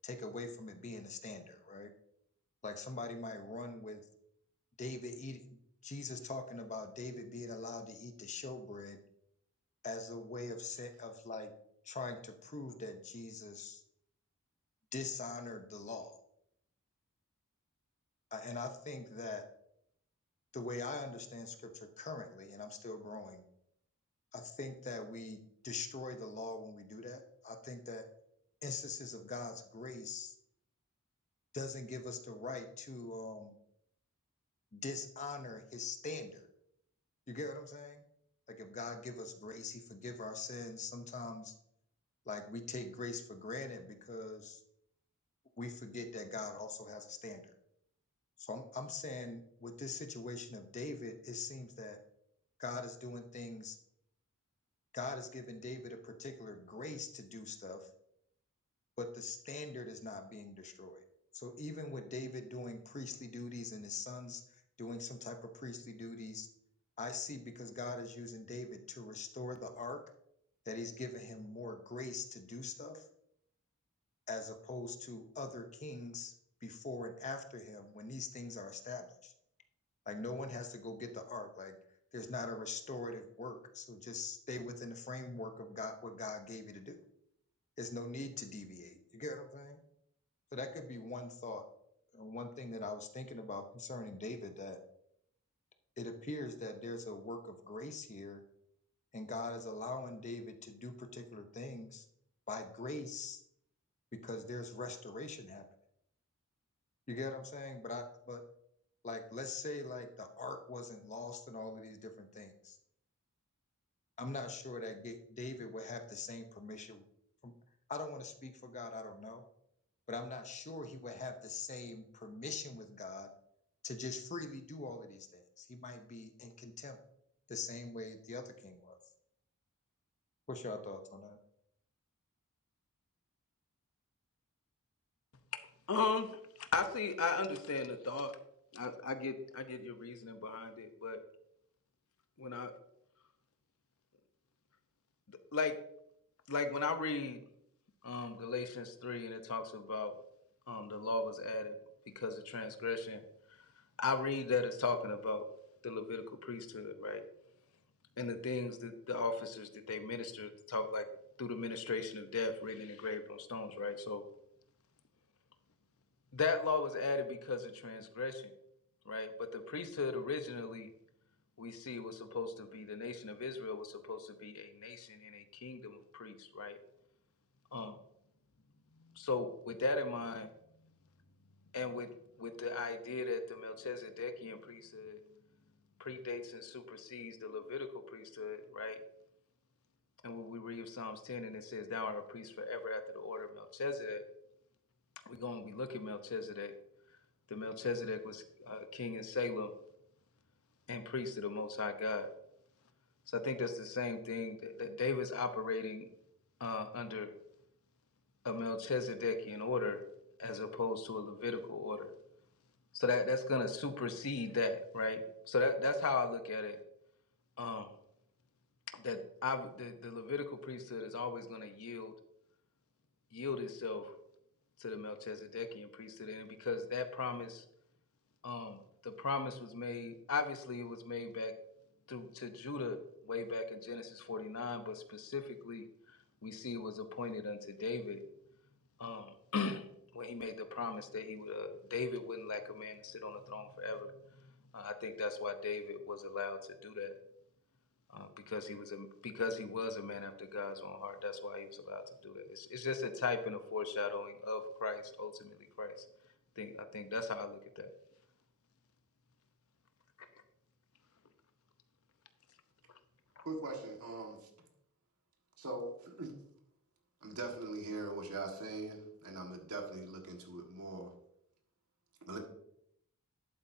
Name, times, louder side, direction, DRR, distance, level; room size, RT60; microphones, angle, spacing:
voice 1, 0.0-1.9 2.6-4.0 4.8-5.5 5.8-9.0 9.8-11.5 11.8-13.8 14.9-16.2 18.3-19.5 20.5-23.4 24.3-28.1 28.6-30.3 31.5-33.5 34.7-36.5 37.3-38.0 38.5-41.5 42.3-44.6 45.6-47.5 48.4-52.0 52.6-53.8 54.9-57.9 59.0-61.1 61.3-64.4 64.8-66.5 67.0-70.0 70.7-73.1 74.3-76.3 76.6-79.3 80.1-81.8 82.1-87.0 87.8-89.8 90.5-91.7 92.1-94.8 96.0-98.5 99.1-102.0 102.5-103.4 104.1-105.7 107.1-108.5 109.0-112.8 114.2-117.0 117.4-117.5 117.9-119.4 120.1-123.3 123.8-127.0 127.5-129.0 130.5-131.4, left 3 dB, 35° left, 8 dB, 0.7 m, -43 dB
voice 2, 135.9-138.3 138.7-141.2 142.4-142.7 145.5-145.8 146.5-147.4 148.0-150.2 150.7-151.8 152.2-153.2 154.0-155.5 155.8-157.3 158.2-161.1 161.4-164.2 166.3-168.5 169.1-170.9 171.6-176.8 177.7-178.0 179.2-180.5 181.7-182.1 182.4-185.2 186.0-189.0 190.2-194.2 195.3-196.7 197.5-199.7 200.9-202.3 203.3-206.1 206.6-207.3 208.4-210.0 210.4-212.1 212.9-216.8 217.6-217.9 218.9-222.1 223.3-224.1 224.8-227.6 228.4-231.5 232.1-233.0 233.2-235.8 236.4-238.2 239.0-239.8 240.1-244.1 244.7-247.1 248.1-255.9 256.6-257.9, left 4 dB, 70° left, 9 dB, 0.8 m, -38 dB
voice 3, 263.4-264.5 265.6-266.3 267.2-271.1 272.3-272.4, right 2 dB, 90° right, 3 dB, 1.7 m, -42 dB
11.0 x 8.3 x 2.7 m, 0.73 s
head